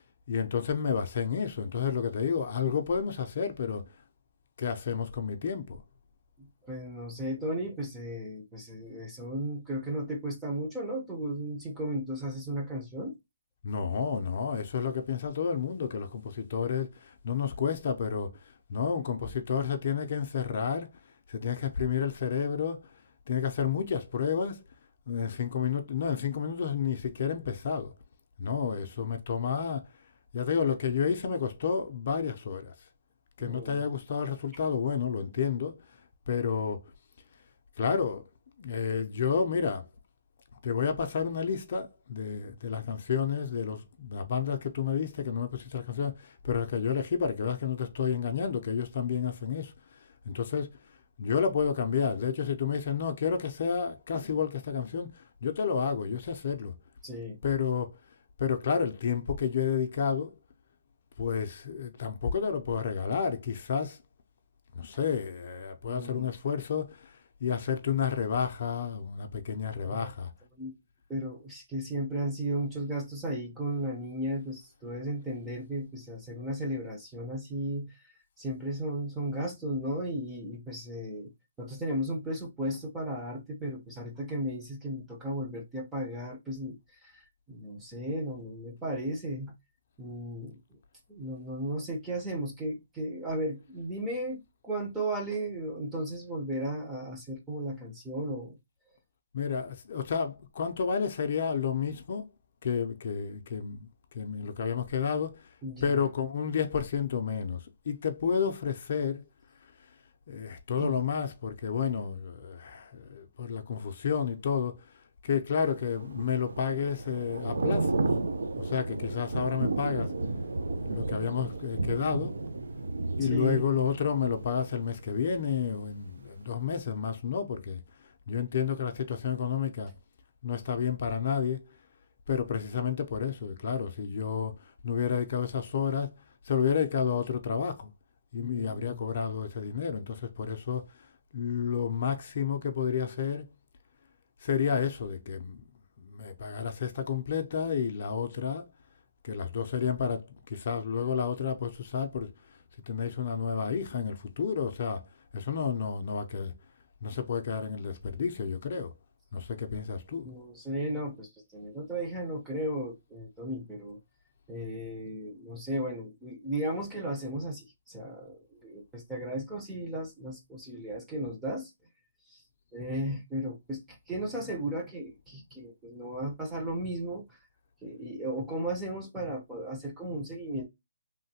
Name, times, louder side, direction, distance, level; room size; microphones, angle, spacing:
voice 1, 0.3-3.9 4.6-5.8 13.6-18.4 18.7-20.9 21.3-22.9 23.3-24.6 25.1-27.9 28.4-29.9 30.3-32.7 33.4-35.8 36.3-36.8 37.8-38.2 38.6-39.9 40.6-50.0 50.2-50.7 51.2-56.7 57.4-57.9 58.4-60.3 61.2-64.0 64.7-70.3 99.3-102.3 102.6-103.9 104.1-105.5 105.8-109.2 110.3-114.9 115.2-118.0 118.6-120.1 120.8-122.4 123.2-127.8 128.3-129.9 130.4-131.6 132.3-134.6 134.8-136.1 136.4-137.9 138.3-140.9 141.3-143.5 144.4-145.6 146.0-148.7 149.2-152.3 152.9-155.1 155.3-156.5 157.0-158.9 159.3-160.3, left 7 dB, 45° left, 0.4 m, -30 dB
voice 2, 6.4-13.1 33.4-33.8 57.0-57.4 65.9-66.3 69.8-70.1 70.6-70.8 71.1-77.9 78.4-81.3 81.6-89.5 90.0-90.6 91.1-98.6 105.6-106.0 110.8-111.0 123.2-123.7 138.4-139.0 160.2-164.0 164.5-171.7 172.3-172.4 172.7-177.4 177.8-180.7, right 1 dB, 5° right, 0.5 m, -35 dB
Thunder / Rain, 115.7-125.6 126.0-126.2, right 3 dB, 90° right, 0.4 m, -33 dB
3.1 x 2.1 x 2.7 m
hypercardioid pair, 170°, 0 cm